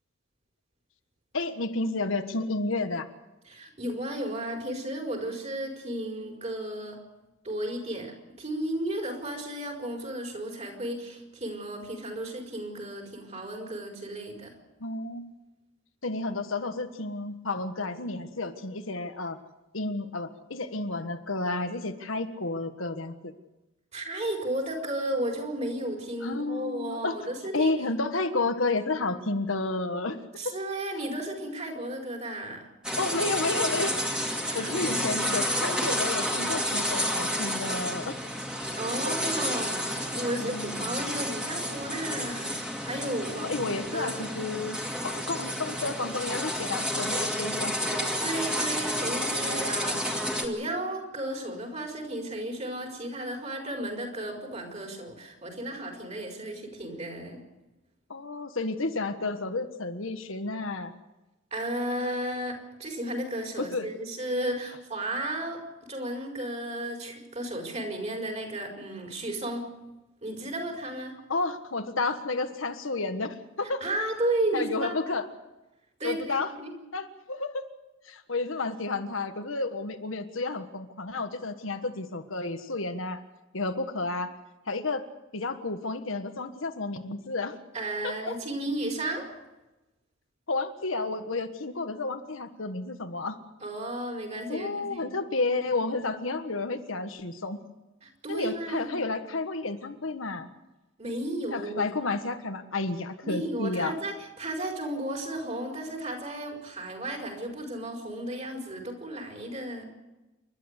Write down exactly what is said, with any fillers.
哎，你平时有没有听音乐的啊？有啊有啊，平时我都是听歌多一点，听音乐的话是要工作的时候才会听哦，平常都是听歌，听华文歌之类的。哦，所以你很多时候都是听华文歌，还是你还是有听一些呃英呃不一些英文的歌啊，还是一些泰国的歌这样子？泰国的歌我就没有听过哦，哦，我都是听，哎，很多泰国的歌也是好听的。是诶，你都是听泰国的歌的啊？哦，没有没有，我是我是以前有看过，我觉得挺很好听的。哦，我是听华文歌比较多啦，还有哦，哎，我也是啊，平时广东动歌广东歌是比较多一些。对对陈奕迅，主要歌手的话是听陈奕迅咯，其他的话热门的歌不管歌手，我听到好听的也是会去听的。哦，所以你最喜欢的歌手是陈奕迅啊？啊，最喜欢的歌手其不是？实是华中文歌曲歌手圈里面的那个嗯许嵩，你知道他吗？哦，我知道那个是唱素颜的，啊，对，还有永恒不你知道？可，我对知道。对对，但我也是蛮喜欢他的，可是我没我没有追到很疯狂啊，我就真的听他这几首歌而已，素颜啊，永恒不可啊，还有一个比较古风一点的歌是忘记叫什么名字啊，呃，清明雨上。我忘记了，我我有听过，可是我忘记他歌名是什么啊。哦，没关系没关哦，很特系。别，我很少听到有人会喜欢许嵩。那你对有他有他有来啦，开过演唱会吗？没他有来过有马来西亚开吗？哎呀，可没有，惜了。他在他在中国是红，但是他在海外感觉不怎么红的样子，都不来的。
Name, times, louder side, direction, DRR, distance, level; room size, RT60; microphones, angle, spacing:
voice 1, 1.3-3.1 14.8-15.3 16.0-19.4 19.7-23.3 26.2-27.2 27.5-30.5 33.0-34.0 34.5-38.1 39.0-39.1 40.4-41.1 43.2-48.1 49.9-50.0 58.1-60.9 63.6-63.9 71.3-73.8 74.5-75.3 76.0-76.5 76.9-77.6 78.0-83.2 83.5-84.4 84.7-85.0 85.3-87.6 88.0-88.4 90.5-93.4 94.5-97.6 98.3-100.5 101.5-103.9, left 3 dB, 85° left, 7 dB, 1.5 m, -31 dB
voice 2, 3.5-7.0 7.4-14.5 23.9-27.7 30.4-32.6 34.4-34.7 38.8-42.5 42.8-44.4 48.2-50.1 50.4-57.4 61.5-65.6 65.9-69.6 70.2-71.1 73.8-75.0 76.0-76.7 87.7-89.3 93.6-95.0 98.0-99.0 101.0-101.9 103.2-109.8, right 1 dB, 35° right, 2 dB, 4.8 m, -34 dB
sound 1, 32.8-50.5, equal, 5° right, 2.3 m, -30 dB
28.5 x 12.0 x 8.3 m, 1.0 s
head